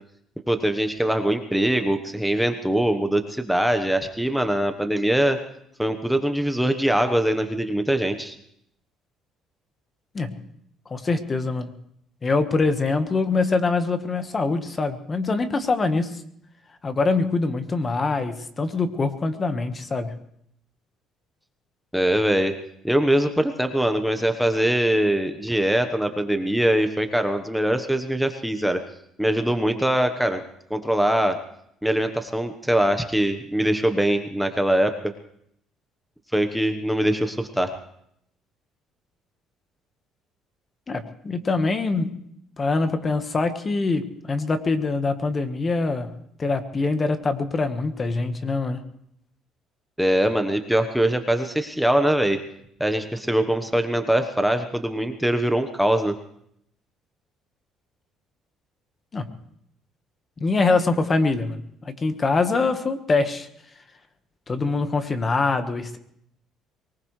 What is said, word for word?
E, pô, teve gente que largou emprego, que se reinventou, mudou de cidade. Acho que, mano, a pandemia foi um puta de um divisor de águas aí na vida de muita gente. É, com certeza, mano. Eu, por exemplo, comecei a dar mais valor pra minha saúde, sabe? Antes eu nem pensava nisso. Agora eu me cuido muito mais, tanto do corpo quanto da mente, sabe? É, velho. Eu mesmo, por exemplo, mano, comecei a fazer dieta na pandemia e foi, cara, uma das melhores coisas que eu já fiz, cara. Me ajudou muito a, cara, controlar minha alimentação, sei lá, acho que me deixou bem naquela época. Foi o que não me deixou surtar. É, e também, parando pra pensar que antes da, pe- da pandemia, terapia ainda era tabu pra muita gente, né, mano? É, mano, e pior que hoje é quase essencial, né, velho? A gente percebeu como saúde mental é frágil quando o mundo inteiro virou um caos, né? Ah, e a relação com a família, mano? Aqui em casa foi um teste. Todo mundo confinado,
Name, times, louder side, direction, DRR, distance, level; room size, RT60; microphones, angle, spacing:
voice 1, 0.5-5.4 5.8-8.3 21.9-22.6 22.8-28.8 29.2-30.4 30.7-31.4 31.8-34.9 36.3-37.7 50.0-52.4 52.8-56.1, right 1 dB, ahead, 6 dB, 1.1 m, -22 dB
voice 2, 10.1-10.5 10.9-11.7 12.2-16.2 16.8-20.2 40.9-42.3 42.6-48.8 59.1-59.3 60.4-63.5 64.5-66.0, left 3 dB, 30° left, 8 dB, 1.3 m, -24 dB
23.5 x 19.0 x 3.2 m, 0.72 s
cardioid pair, 115°, 0 cm